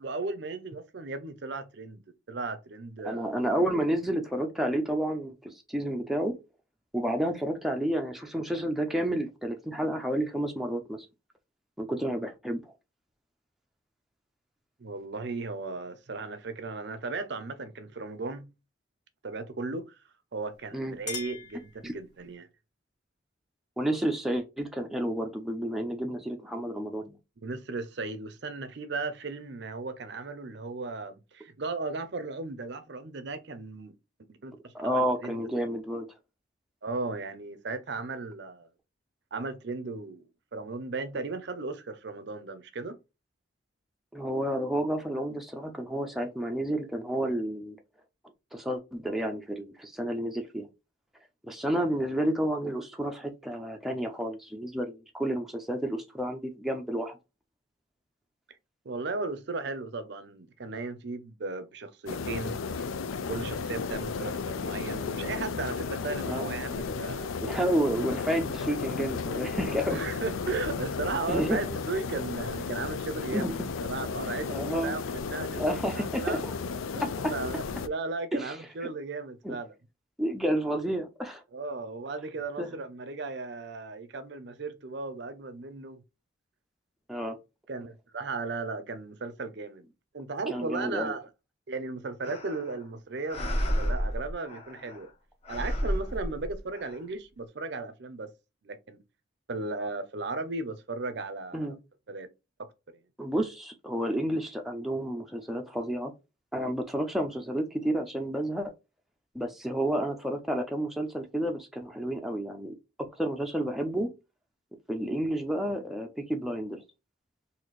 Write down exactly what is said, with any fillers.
واول ما نزل اصلا يا ابني طلع ترند، طلع ترند. انا انا اول ما نزل اتفرجت عليه طبعا في السيزون بتاعه، وبعدها اتفرجت عليه يعني شفت المسلسل ده كامل ثلاثين حلقة حوالي خمس مرات مثلا من كتر ما بحبه. والله هو الصراحه انا فاكر انا أنا تابعته عامه، كان في رمضان تابعته كله. هو كان مم. رايق جدا جدا يعني. ونسر الصعيد كان حلو برضه بما ان جبنا سيرة محمد رمضان. ونسر الصعيد، واستنى فيه بقى فيلم هو كان عمله اللي هو جع- جعفر العمدة. جعفر العمدة ده كان جامد فشخ، عمل اه كان ترند. جامد برضه. اه يعني ساعتها عمل عمل ترند و- في رمضان، باين تقريبا خد الأوسكار في رمضان ده، مش كده؟ هو هو جعفر العمدة الصراحة كان هو ساعة ما نزل كان هو التصدر يعني في ال- في السنة اللي نزل فيها. بس أنا بالنسبة لي طبعا الأسطورة في حتة تانية خالص، بالنسبة لكل المسلسلات الأسطورة عندي في جنب لوحده. والله هو الأسطورة حلو طبعا، كان قايم فيه ب- بشخصيتين، كل شخصية بتعمل كاركتر معين، مش أي حد على فكرة سهل إن هو اه يعمل. لا و- والفايت شوتنج جامد. الصراحة اه سعيد الدسوقي كان كان عامل شغل جامد الصراحة، سعيد وبتاع وبتاع. لا لا كان عامل شغل جامد فعلا. كان فظيع. اه وبعد كده نصر لما رجع ي- يكمل مسيرته بقى وبقى أجمد منه. اه كان الصراحة لا لا كان مسلسل جامد. أنت عارف كان والله جامد أوي. أنا يعني المسلسلات ال- المصرية أغل- أغلبها بيكون حلوة. على عكس أنا مثلا لما باجي أتفرج على الإنجليش بتفرج على أفلام بس، لكن في ال- في العربي بتفرج على مسلسلات أكتر يعني. بص هو الإنجليش عندهم مسلسلات فظيعة. أنا ما بتفرجش على مسلسلات كتير عشان بزهق، بس هو أنا اتفرجت على كام مسلسل كده بس كانوا حلوين أوي يعني. أكتر مسلسل بحبه في الإنجليش بقى بيكي بلايندرز.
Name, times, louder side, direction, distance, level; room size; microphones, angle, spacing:
voice 1, 0.0-2.0 2.3-3.3 14.8-18.5 19.2-20.0 20.3-22.5 27.4-33.9 34.4-35.5 36.8-38.7 39.3-40.3 40.5-43.0 58.8-62.9 63.3-67.3 69.9-73.6 73.9-76.4 76.9-77.0 77.3-79.7 81.5-86.0 87.7-89.8 90.1-91.3 91.7-95.1 95.5-98.3 98.6-99.0 99.5-101.8 102.1-102.3 102.6-102.7, right 3 dB, 55° right, 0.5 m, -36 dB
voice 2, 3.0-6.4 6.9-11.1 11.8-12.6 20.7-21.0 21.8-21.9 23.8-27.1 34.7-36.1 44.1-47.8 48.5-50.7 51.5-57.2 66.2-66.5 67.4-70.0 71.3-71.6 73.3-73.5 74.5-75.0 75.5-76.5 77.0-77.3 78.3-78.6 79.4-79.6 80.2-81.4 82.6-82.7 87.1-87.4 90.5-91.1 101.5-101.7 103.2-106.1 106.5-108.7 109.3-112.8 113.2-114.1 114.9-116.8, right 1 dB, ahead, 0.5 m, -30 dB
Chink clink, 20.5-22.4, left 5 dB, 55° left, 1.3 m, -42 dB
sound 1, 62.1-77.9, left 5 dB, 85° left, 0.4 m, -34 dB
sound 2, 92.2-92.9 93.3-95.1 95.4-97.0, equal, 30° left, 1.0 m, -32 dB
4.1 x 2.7 x 3.1 m
head